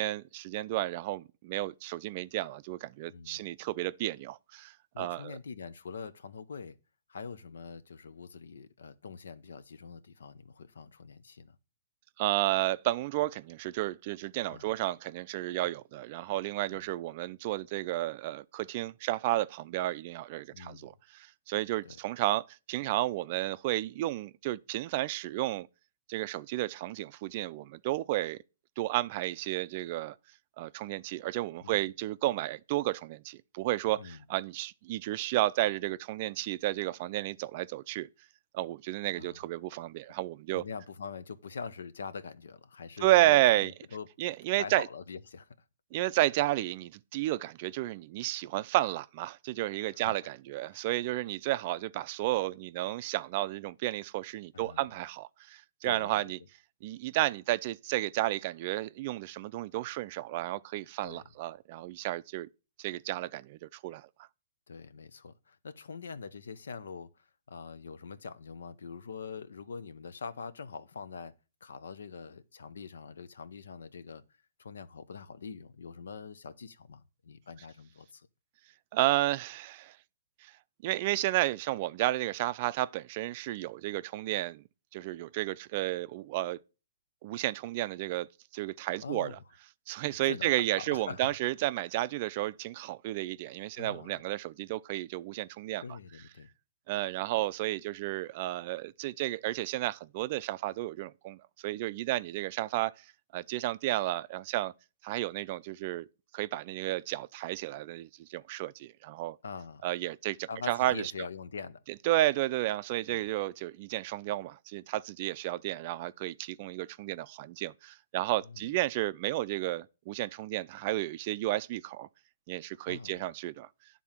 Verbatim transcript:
时间段，然后没有手机没电了，就会感觉嗯。心里特别的别扭。你充电呃地点除了床头柜，还有什么就是屋子里，呃，动线比较集中的地方，你们会放充电器呢？呃，办公桌儿肯定是，就是就是电脑嗯。桌上肯定是要有的，然后另外就是我们坐的这个，呃，客厅沙发的旁边儿一定要有一个插嗯。座。所以就是对。从常平常我们会用就是频繁使用这个手机的场景附近，我们都会多安排一些这个，呃，充电器，而且我们会嗯。就是购买多个充电器，不会说，嗯。啊，你需一直需要带着这个充电器在这个房间里走来走去，啊，我觉得那个就特啊。别不方便，然后我们对，就那样不方便，就不像是家的感觉了，还是说把东对，西都因因为在摆好了比较像。因为在家里，你的第一个感觉就是你你喜欢犯懒嘛，这就是一个家的感觉。所以就是你最好就把所有你能想到的这种便利措施你都安嗯。排好，这样的话，你对对对。一一旦你在这这个家里感觉用的什么东西都顺手了，然后可以犯懒对。了，然后一下儿就这个家的感觉就出来了嘛。对，没错。那充电的这些线路，呃，有什么讲究吗？比如说如果你们的沙发正好放在卡到这个墙壁上了，这个墙壁上的这个充电口不太好利用，有什么小技巧吗？你搬家这么多次。呃，因为因为现在像我们家的这个沙发，它本身是有这个充电就是有这个呃，无呃，无线充电的这个这个台座儿的。哦，所以所以这个这个也是我们当时在买家具的时候挺考虑的一点，因为现在我们嗯。两个的手机都可以就无线充电嘛。对对对。呃，然后所以就是，呃，这这个而且现在很多的沙发都有这种功能，所以就一旦你这个沙发，呃，接上电了，然后像它还有那种就是可以把那个脚抬起来的这这种设计，然后，啊，呃，也这整个沙发沙发是需要自己也是要用电的。对对对，然后所以这个就就一箭双雕嘛，其实它自己也需要电，然后还可以提供一个充电的环境。然后即嗯。便是没有这个无线充电，它还会有一些 USB 口儿，你也是可以接啊。上去的。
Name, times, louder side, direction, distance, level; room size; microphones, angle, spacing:
voice 1, 0.0-5.4 12.2-25.7 26.1-28.4 28.8-30.2 30.6-38.1 38.5-40.6 43.0-43.7 44.2-44.9 45.9-56.4 56.8-62.5 62.8-64.1 78.9-80.0 80.4-80.5 80.8-84.6 84.9-86.6 87.2-88.3 88.5-89.4 89.9-95.8 96.9-102.9 103.3-104.7 105.0-106.1 106.3-109.4 109.8-111.0 112.0-122.1 122.5-123.7, right 16 dB, 40° right, 0.4 m, -32 dB
voice 2, 3.1-3.5 4.9-6.8 7.1-11.6 14.5-14.7 16.7-16.9 20.5-20.9 21.8-22.0 31.6-31.9 34.0-34.2 39.2-39.4 40.5-44.1 44.6-45.6 49.9-50.1 54.5-54.9 55.8-56.2 61.0-61.3 64.7-71.3 71.6-74.2 74.6-78.3 89.0-89.4 90.2-91.4 93.8-94.2 95.8-96.5 109.4-109.9 110.5-111.8 113.1-113.3 118.4-118.7 122.9-123.3, left 5 dB, 85° left, 0.7 m, -44 dB
10.0 x 3.8 x 7.3 m
hypercardioid pair, 145°, 0 cm